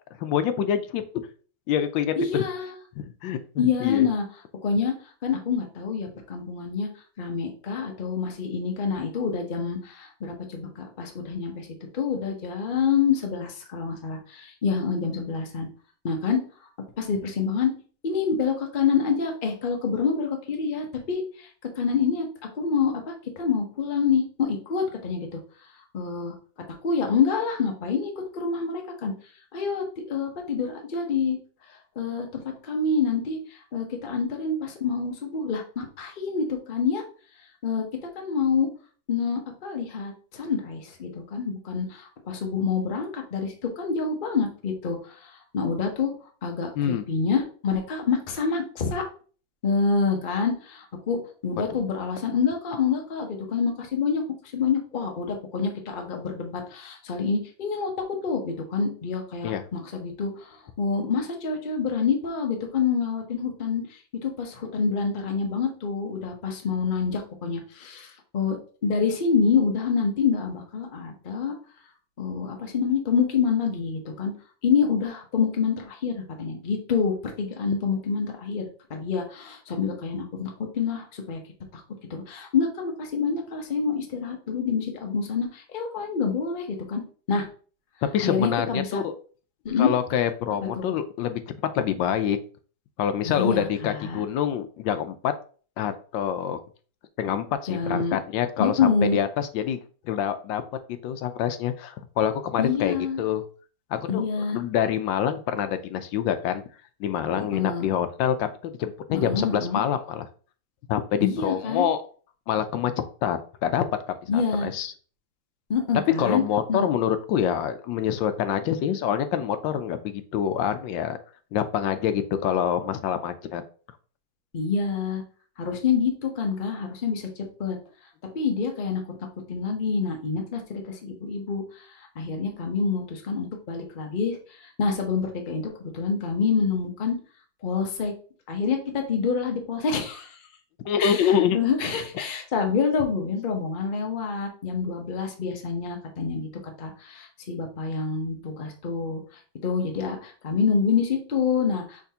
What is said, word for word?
Semuanya punya chip, yang aku ingat itu. Iya. Iya, Iya. nah pokoknya kan aku nggak tahu ya perkampungannya rame kah atau masih ini kan. Nah itu udah jam berapa coba Kak? Pas udah nyampe situ tuh udah jam sebelas kalau nggak salah. Ya eh, jam sebelasan. Nah kan pas di persimpangan ini belok ke kanan aja. Eh kalau ke Bromo belok ke kiri ya. Tapi ke kanan ini aku mau apa? Kita mau pulang nih. Mau ikut katanya gitu. Eh, kataku ya enggak lah ngapain ikut ke rumah mereka kan. Ayo ti- eh, apa tidur aja di eh, tempat kami nanti eh, kita anterin pas mau subuh lah ngapain gitu kan ya. Eh, kita kan mau ne- apa lihat sunrise gitu kan bukan apa subuh mau berangkat dari situ kan jauh banget gitu. Nah udah tuh agak Hmm. creepy-nya mereka maksa-maksa. Eh, kan aku udah tuh Waduh. beralasan enggak kak enggak kak gitu kan makasih banyak makasih banyak wah udah pokoknya kita agak berdebat soal ini ini lo takut tuh gitu kan dia kayak Iya. maksa gitu. Oh, masa cewek-cewek berani pak gitu kan ngelewatin hutan itu pas hutan belantaranya banget tuh udah pas mau nanjak pokoknya. Oh, dari sini udah nanti nggak bakal ada oh, apa sih namanya pemukiman lagi gitu kan. Ini udah pemukiman terakhir katanya gitu, pertigaan pemukiman terakhir kata dia sambil kayak nakut-nakutin lah supaya kita takut gitu. Enggak kan makasih banyak kalau saya mau istirahat dulu di Masjid Agung sana. Eh kalian nggak boleh gitu kan. Nah Tapi akhirnya kita sebenarnya bisa. tuh Mm-mm, kalau kayak apa Bromo tuh? tuh lebih cepat lebih baik. Kalau misal Iya udah di kaki kan gunung jam empat atau setengah empat sih jam. berangkatnya. Kalau sampai di Oh, atas jadi da- dapet gitu sunrise-nya. Kalau aku kemarin kayak iya gitu. Aku tuh iya. dari Malang pernah ada dinas juga kan. Di Malang nginap Heeh, di hotel, tapi tuh dijemputnya jam heeh, sebelas heeh. malam malah. Sampai di Iya kan? Bromo malah kemacetan. Gak dapat kami Iya, sunrise. heeh Tapi kalau kan? motor Nah, menurutku ya menyesuaikan aja sih, soalnya kan motor nggak begitu anu ya, gampang aja gitu kalau masalah macet. iya, harusnya gitu kan Kak, harusnya bisa cepet. Tapi dia kayak nakut-nakutin lagi. Nah, ingatlah cerita si ibu-ibu. Akhirnya kami memutuskan untuk balik lagi. Nah, sebelum pertigaan itu kebetulan kami menemukan polsek. Akhirnya kita tidurlah di polsek sambil nungguin rombongan lewat jam dua belas biasanya katanya gitu kata si bapak yang tugas tuh. Itu jadi ya, kami nungguin di situ. Nah,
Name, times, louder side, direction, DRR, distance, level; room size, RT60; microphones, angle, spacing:
voice 1, 0.2-1.0 1.7-2.4 3.0-3.4 3.8-4.1 46.8-47.0 51.7-51.8 59.4-59.6 88.0-89.2 89.8-92.4 93.0-95.3 95.8-96.6 97.2-99.8 100.0-100.6 101.0-103.4 103.9-106.6 107.0-110.3 110.9-112.0 112.5-112.9 113.2-114.9 116.2-121.2 121.5-123.6 140.9-141.6, left 9 dB, 80° left, 9 dB, 1.3 m, -26 dB
voice 2, 2.2-2.7 3.6-4.2 4.6-4.9 5.2-6.9 7.2-11.7 11.9-15.7 16.0-16.4 17.0-17.7 18.0-21.5 21.7-22.3 22.5-25.4 25.9-26.3 26.8-29.1 29.5-31.4 32.0-37.0 37.6-37.8 38.1-38.7 39.1-46.1 46.4-49.0 49.6-54.2 54.5-57.9 58.2-60.5 60.8-68.6 68.8-71.5 72.2-74.3 74.6-81.4 81.7-81.8 82.1-87.0 87.3-87.5 88.2-89.0 89.6-89.9 90.7-90.9 93.2-94.2 97.7-98.2 98.6-99.2 102.6-103.2 104.1-104.6 107.4-107.9 109.1-109.8 111.2-111.9 114.3-114.7 115.7-116.4 116.7-116.9 124.5-125.2 125.6-127.8 128.3-129.0 129.5-131.6 132.0-137.2 137.6-138.1 138.5-140.4 141.0-146.5 146.8-149.2 149.6-152.0, left 5 dB, 45° left, 2 dB, 0.6 m, -27 dB
5.8 x 3.2 x 2.8 m, 0.40 s
omnidirectional pair, 2.1 m